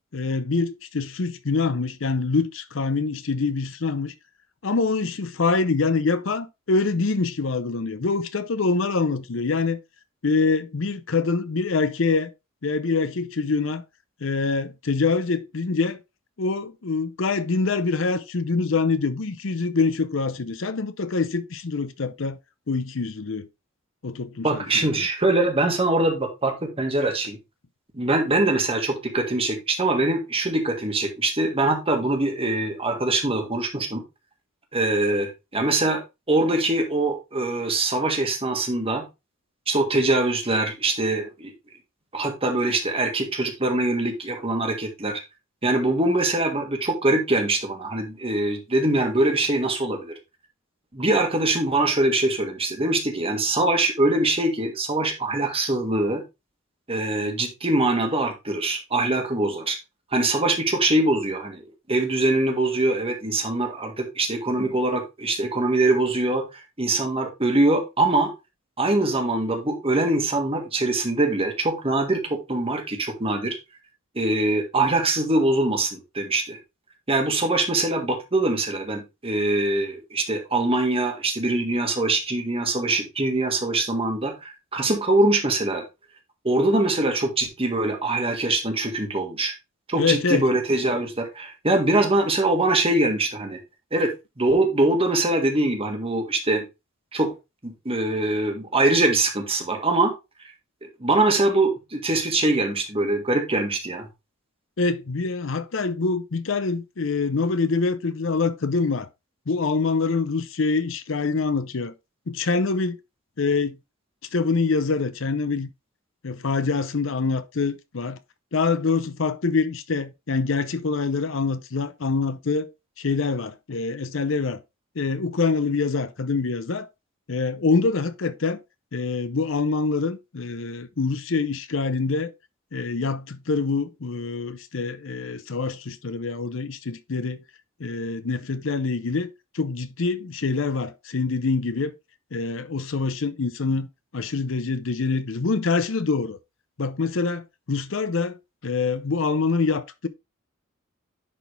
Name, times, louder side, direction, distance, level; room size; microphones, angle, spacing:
voice 1, 0.1-4.1 4.6-9.8 10.2-12.3 12.6-13.8 14.2-16.0 16.4-22.4 22.7-23.5 24.0-25.1 90.0-90.5 104.8-109.1 109.5-111.9 112.3-113.0 113.4-113.8 114.3-115.7 116.2-118.2 118.5-122.7 123.0-124.6 125.0-126.9 127.3-128.6 128.9-132.3 132.7-137.4 137.8-139.3 139.5-141.9 142.3-143.9 144.1-146.4 146.8-148.4 148.6-150.1, left 4 dB, 65° left, 0.7 m, -25 dB
voice 2, 24.4-27.4 27.9-34.0 34.7-36.0 36.3-39.0 39.7-41.5 42.1-45.2 45.6-50.1 50.9-56.2 56.9-59.8 60.1-61.6 61.9-68.3 68.8-73.6 74.1-76.6 77.1-85.8 86.4-89.5 89.9-93.6 93.9-96.6 97.1-97.3 97.6-100.1 101.0-104.1, right 2 dB, 30° right, 1.7 m, -23 dB
10.5 x 4.2 x 3.3 m
head